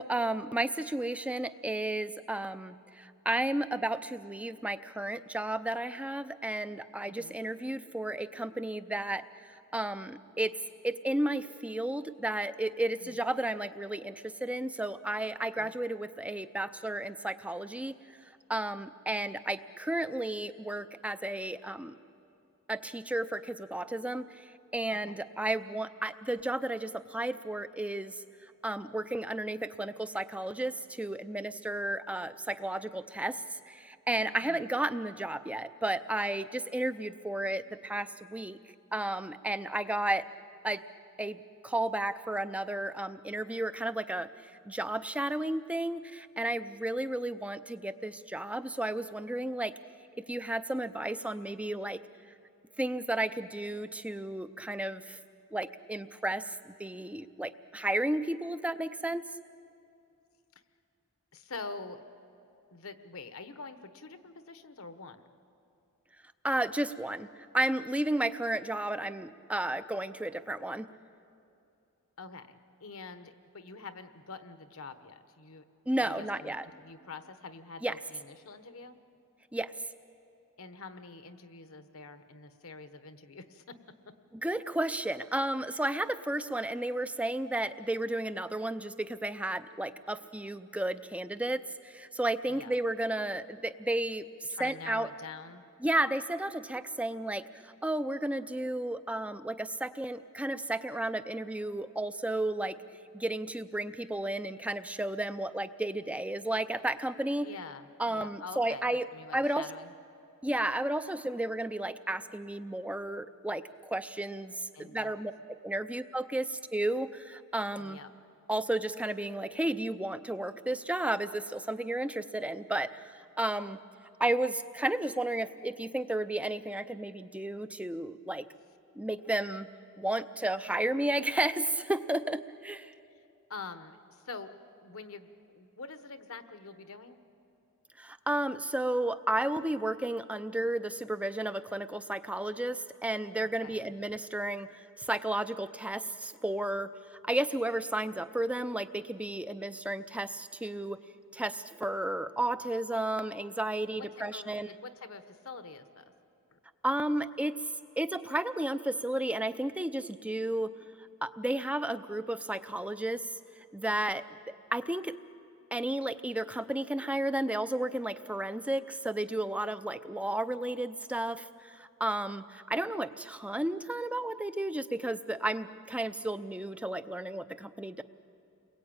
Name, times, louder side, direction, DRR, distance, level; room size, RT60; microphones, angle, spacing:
voice 1, 0.0-10.5 10.8-17.9 18.5-22.0 22.7-28.1 28.6-38.6 38.9-40.2 40.6-40.8 41.2-49.7 50.2-52.0 52.8-55.2 55.5-59.2 66.4-70.9 75.9-76.6 77.8-77.9 79.5-79.7 84.4-95.1 95.8-102.8 103.1-107.5 108.0-109.1 109.3-109.7 110.4-115.3 115.6-118.0 118.5-123.8 124.2-128.5 129.0-129.7 130.0-132.9 138.0-146.9 147.2-151.0 151.3-154.7 156.8-157.5 158.0-160.7 161.2-163.3 163.7-164.2 164.7-165.1 165.7-178.0, right 1 dB, 5° right, 12 dB, 0.5 m, -33 dB
voice 2, 7.1-7.4 13.0-13.2 15.6-15.7 24.9-25.2 34.3-34.7 61.3-62.0 62.7-65.2 72.2-75.6 76.0-79.0 80.6-83.8 92.5-92.7 94.5-95.7 107.4-108.9 109.1-109.9 114.7-115.1 117.8-118.1 133.1-134.5 134.8-137.2 143.4-143.9 153.9-156.0 156.5-156.6 157.0-157.1, left 4 dB, 65° left, 9 dB, 1.2 m, -46 dB
30.0 x 21.5 x 8.9 m, 2.7 s
head